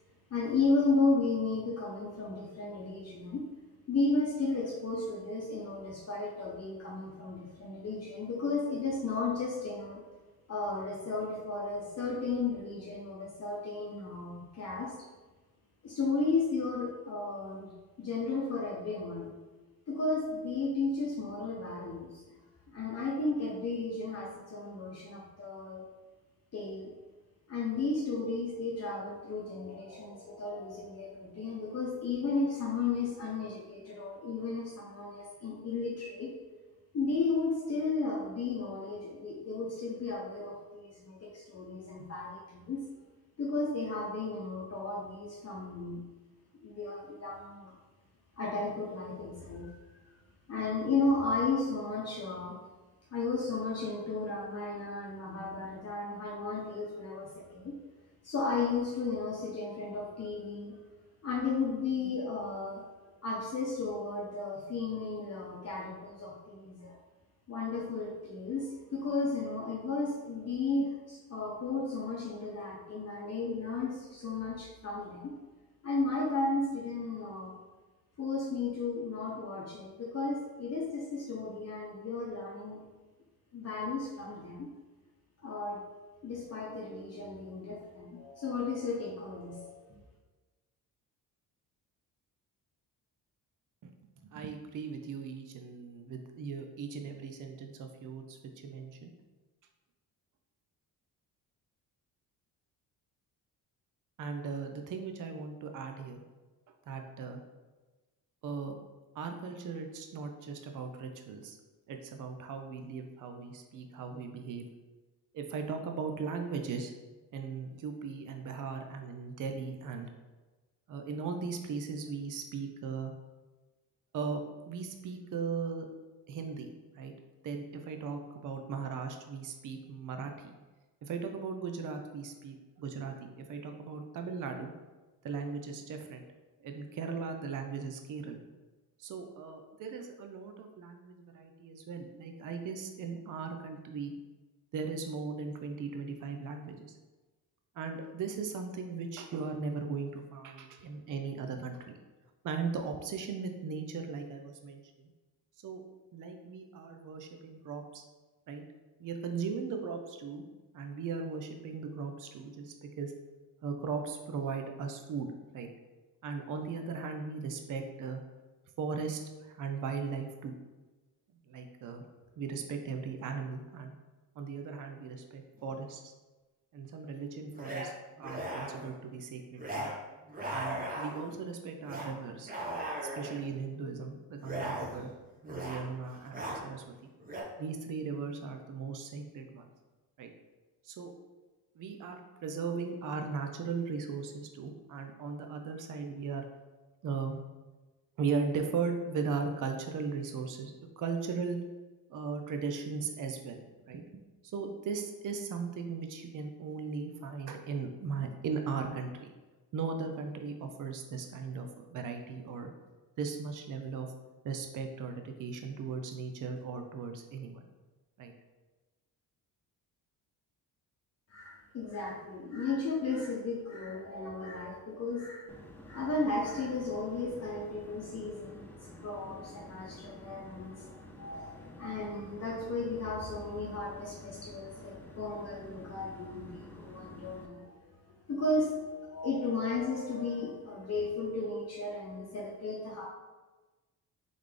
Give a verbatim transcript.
And even though we may be coming from different religion, we were still exposed to this, you know, despite uh, being coming from different religion, because it is not just, you know, uh, reserved for a certain religion or a certain uh, caste. Stories are uh, general for everyone because they teach us moral values. And I think every region has its own version of the tale. And these stories they travel through generations without losing their beauty. And because even if someone is uneducated or even if someone is in illiterate, they would still uh, be knowledge. They, they would still be aware of these mythic stories and fairy tales because they have been you know taught these from their young adulthood life itself. And you know, I so much, uh, I was so much into Ramayana and Mahabharata and Hanuman tales when I was a kid. So I used to, you know, sit in front of T V and I would be uh, obsessed over the female uh, characters of these uh, wonderful tales because you know it was we uh, poured so much into the acting and I learned so much from them. And my parents didn't. Uh, force me to not watch it because it is just a story and you're learning values from them uh, despite the religion being different. So, what is your take on this? I agree with you each and with your, each and every sentence of yours which you mentioned. And uh, the thing which I want to add here that uh, uh, our culture it's not just about rituals. It's about how we live, how we speak, how we behave. If I talk about languages in U P and Bihar and in Delhi and uh, in all these places we speak uh, uh, we speak uh, Hindi, right? Then if I talk about Maharashtra, we speak Marathi. If I talk about Gujarat, we speak Gujarati. If I talk about Tamil Nadu, the language is different. In Kerala, the language is Keral. So uh, there is a lot of language variety as well. Like I guess in our country, there is more than twenty twenty-five languages. And this is something which you are never going to find in any other country. And the obsession with nature, like I was mentioning. So, like we are worshipping crops, right? We are consuming the crops too, and we are worshipping the crops too, just because uh, crops provide us food, right? And on the other hand, we respect uh, forest and wildlife too, like uh, we respect every animal, and on the other hand, we respect forests. In some religion, forests are considered to be sacred too. And we also respect our rivers, especially in Hinduism, the Ganga River, the Yamuna, and the Saraswati. These three rivers are the most sacred ones, right? So we are preserving our natural resources too, and on the other side, we are uh, we are deferred with our cultural resources, cultural uh, traditions as well, right? So this is something which you can only find in my in our country. No other country offers this kind of variety or this much level of respect or dedication towards nature or towards anyone, right? Exactly. Nature plays a big role in our life because our lifestyle is always connected to seasons, crops, and natural elements. And that's why we have so many harvest festivals like Pongal, Ugadi, Bihu, and Onam. Because it reminds us to be uh, grateful to nature and celebrate the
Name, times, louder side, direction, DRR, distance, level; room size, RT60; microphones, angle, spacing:
voice 1, 0.3-3.5 3.9-10.0 10.5-14.9 15.8-17.7 18.0-19.3 19.9-22.1 22.7-25.9 26.5-26.9 27.5-36.3 36.9-42.8 43.4-46.0 46.6-47.7 48.4-49.7 50.5-52.6 53.1-57.7 58.2-60.8 61.2-62.8 63.2-66.9 67.5-75.3 75.8-77.5 78.2-82.8 83.5-84.7 85.4-85.8 86.2-90.0 221.3-225.5 225.8-228.7 229.0-237.9 238.3-243.1, left 3 dB, 40° left, -3 dB, 0.8 m, -34 dB
voice 2, 93.8-99.1 104.2-106.2 106.9-107.4 108.4-108.8 109.1-111.6 111.9-114.6 115.3-116.9 117.3-120.1 120.9-123.1 124.1-125.9 126.3-127.1 127.4-130.5 131.0-134.7 135.2-136.2 136.6-138.4 139.0-144.1 144.7-146.9 147.7-152.0 152.4-155.1 155.6-155.8 156.1-158.0 158.5-158.6 159.0-160.4 160.7-163.1 163.6-165.7 166.2-168.2 168.8-170.5 171.4-172.0 172.4-173.9 174.4-176.1 176.7-177.9 178.2-179.9 180.5-182.5 183.2-185.1 185.5-186.8 187.6-189.7 190.2-190.3 190.8-191.1 191.8-196.4 197.0-197.4 198.2-201.6 202.1-204.0 204.4-209.3 209.7-212.7 213.2-214.1 214.4-217.6 218.2-218.3, right 5 dB, 50° right, 5 dB, 0.6 m, -38 dB
sound 1, 175.6-175.8 177.5-177.9 178.2-178.9 179.6-179.9 180.2-181.4 181.8-182.1 182.5-183.4 184.4-185.1 185.4-185.9 186.1-186.6 187.2-187.4, right 1 dB, 20° right, 1.0 m, -38 dB
sound 2, 225.5-237.5, left 1 dB, 5° left, 0.5 m, -50 dB
3.8 x 3.5 x 3.2 m, 1.2 s
cardioid pair, 95°, 39 cm